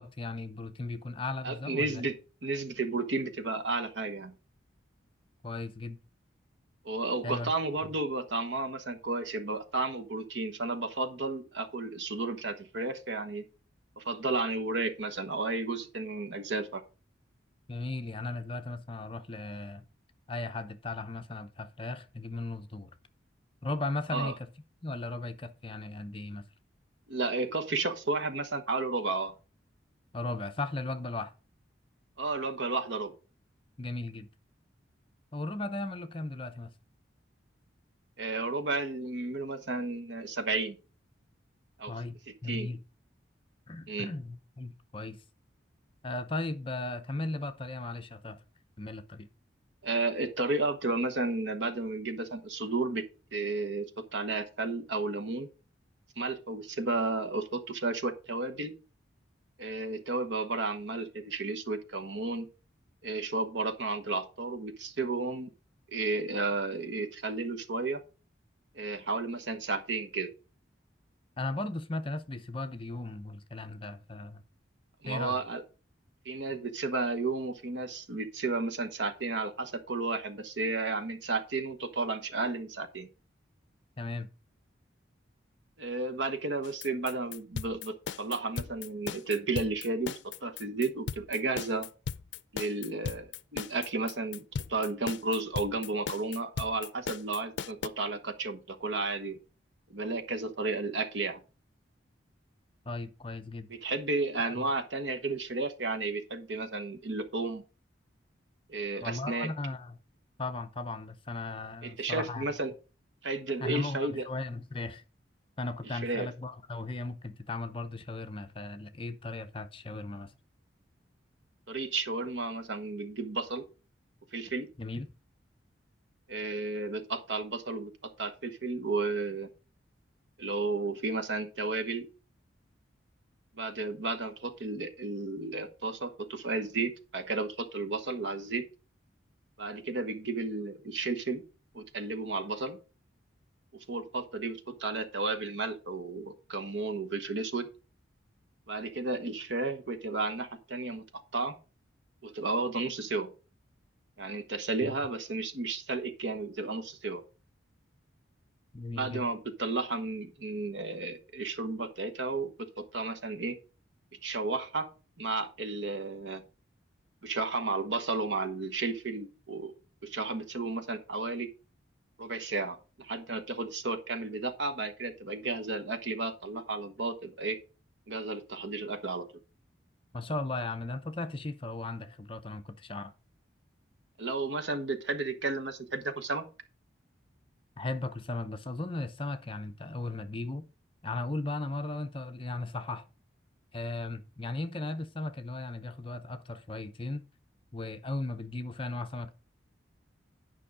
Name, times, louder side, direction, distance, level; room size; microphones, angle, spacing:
voice 1, 0.0-2.0 5.4-6.0 7.2-7.5 17.7-19.8 20.3-22.9 23.6-24.5 24.8-26.5 30.1-31.3 33.8-34.3 35.3-36.7 41.9-42.8 43.7-45.2 46.0-48.4 48.8-49.3 71.4-74.4 75.0-75.4 84.0-84.3 102.9-103.7 104.4-104.5 109.0-110.0 110.4-112.5 113.6-115.0 115.6-120.3 124.8-125.1 154.8-155.0 158.7-159.3 180.1-183.1 187.8-190.7 191.0-193.0 193.7-197.2 197.7-199.3, left 2 dB, 25° left, 0.6 m, -37 dB
voice 2, 1.4-2.2 2.4-4.3 6.8-13.4 14.0-16.8 24.1-24.3 27.1-29.3 32.2-33.2 38.2-40.8 41.8-42.7 43.9-44.1 49.8-53.1 53.3-55.5 56.2-58.7 59.6-62.5 63.0-65.5 65.9-68.0 68.7-70.3 75.0-75.6 76.2-83.1 85.8-91.9 92.5-99.4 99.9-101.4 103.7-107.6 108.7-109.5 111.8-112.7 113.2-114.3 115.9-116.3 121.7-123.6 124.3-124.7 126.3-129.5 130.4-132.1 133.5-138.7 139.6-141.4 141.7-142.8 143.7-147.7 148.7-151.0 151.3-151.5 152.2-153.3 154.2-157.2 158.9-163.6 164.2-164.9 165.2-166.4 167.2-169.7 170.0-171.5 172.2-177.6 178.1-179.3 184.2-186.5, right 3 dB, 70° right, 1.2 m, -33 dB
sound 1, 86.6-97.9, left 6 dB, 70° left, 0.5 m, -37 dB
9.6 x 5.4 x 5.0 m
head